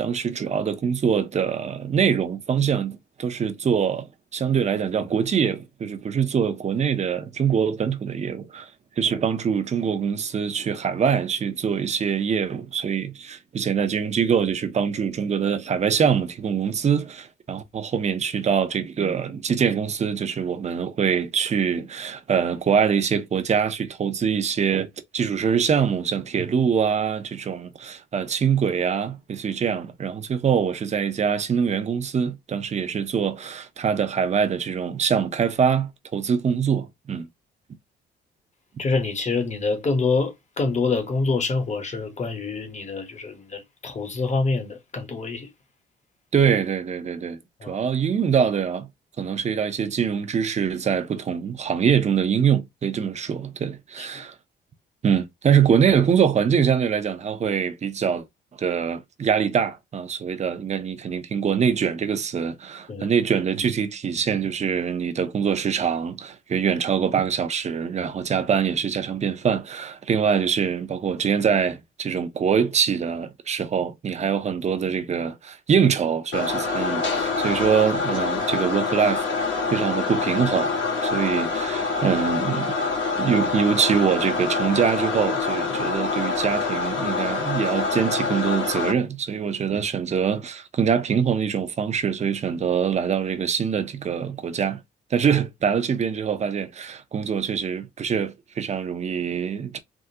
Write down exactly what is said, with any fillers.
当时主要的工作的内容方向都是做相对来讲叫国际业务，就是不是做国内的中国本土的业务，就是帮助中国公司去海外去做一些业务。所以之前在金融机构就是帮助中国的海外项目提供融资，然后后面去到这个基建公司，就是我们会去呃国外的一些国家去投资一些基础设施项目，像铁路啊这种呃轻轨啊，类似于这样的。然后最后我是在一家新能源公司，当时也是做它的海外的这种项目开发投资工作。嗯，就是你其实你的更多更多的工作生活是关于你的就是你的投资方面的更多一些。对对对对对，主要应用到的呀，可能涉及到一些金融知识在不同行业中的应用，可以这么说。对，嗯，但是国内的工作环境相对来讲，它会比较的压力大啊。所谓的，应该你肯定听过内卷这个词，那内卷的具体体现就是你的工作时长远远超过八个小时，然后加班也是家常便饭。另外就是包括我之前在这种国企的时候，你还有很多的这个应酬需要去参与，所以说，嗯，这个 work life 非常的不平衡。所以，嗯，尤尤其我这个成家之后，就是觉得对于家庭应该也要肩起更多的责任，所以我觉得选择更加平衡的一种方式，所以选择来到这个新的这个国家。但是来到这边之后，发现工作确实不是非常容易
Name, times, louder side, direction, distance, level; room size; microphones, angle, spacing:
voice 1, 0.0-8.7 9.0-24.9 25.1-37.3 46.3-47.4 47.7-48.9 49.2-54.3 55.0-58.2 58.5-79.3 79.7-80.8 81.0-82.8 83.2-94.8 95.1-99.8, right 7 dB, 35° right, 0.6 m, -24 dB
voice 2, 38.8-45.5 47.6-47.8 54.0-54.2 62.9-63.1, left 4 dB, 35° left, 1.0 m, -26 dB
sound 1, 76.3-88.9, left 4 dB, 65° left, 1.6 m, -26 dB
3.5 x 2.2 x 2.7 m
cardioid pair, 90°, 20 cm